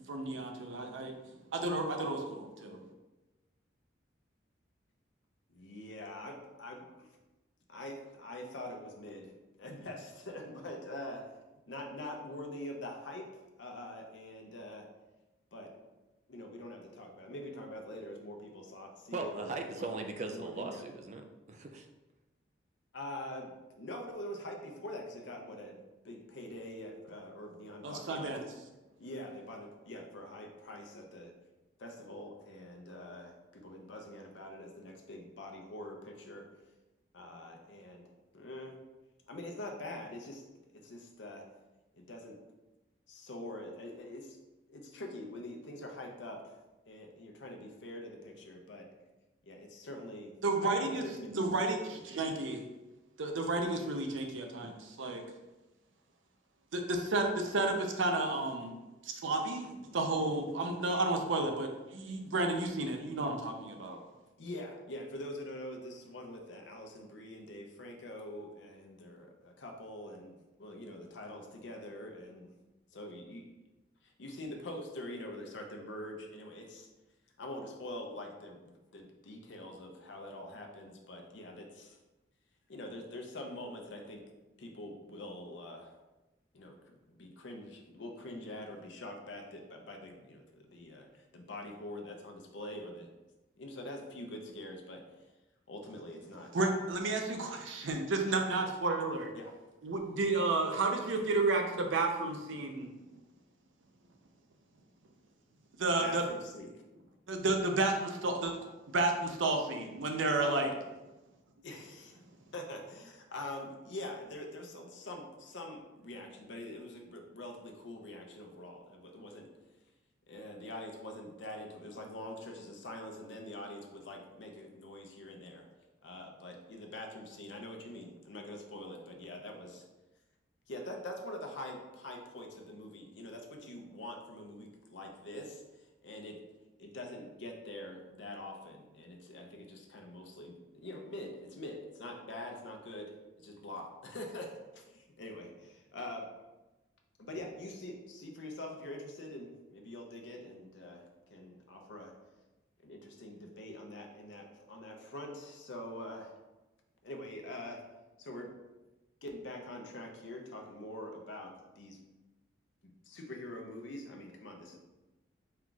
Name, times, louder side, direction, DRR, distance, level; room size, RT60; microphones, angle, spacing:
voice 1, 0.1-1.2 1.5-2.8 27.8-28.4 50.4-52.6 53.2-55.2 56.7-58.7 59.0-64.0 96.5-99.3 99.8-102.9 105.8-106.2 107.3-108.6 108.9-110.7, right 2 dB, 85° right, 4 dB, 0.6 m, -32 dB
voice 2, 5.5-7.1 7.7-9.3 9.6-11.2 11.7-13.3 13.6-14.9 15.5-15.7 16.3-19.9 20.3-20.8 22.9-25.8 26.0-28.3 29.0-31.3 31.8-36.5 37.1-38.8 39.3-41.5 41.9-42.4 43.1-44.4 44.7-46.5 46.9-48.9 49.4-50.3 50.6-51.3 64.4-72.5 72.9-73.5 74.0-76.9 77.4-82.0 82.7-84.2 84.6-85.9 86.5-86.8 87.1-93.1 93.6-95.0 95.7-96.9 97.8-97.9 98.5-98.7 99.3-99.5 106.0-106.7 110.4-110.8 111.6-112.2 112.5-119.5 120.3-125.7 126.0-129.9 130.7-136.4 136.8-143.1 143.4-146.3 147.2-152.1 152.8-156.3 157.0-157.8 158.2-158.5 159.2-162.0 162.8-164.8, left 1 dB, 75° left, 2 dB, 0.7 m, -45 dB
voice 3, 19.1-21.9, right 3 dB, 35° right, 5 dB, 0.4 m, -39 dB
4.4 x 2.4 x 3.9 m, 1.1 s
head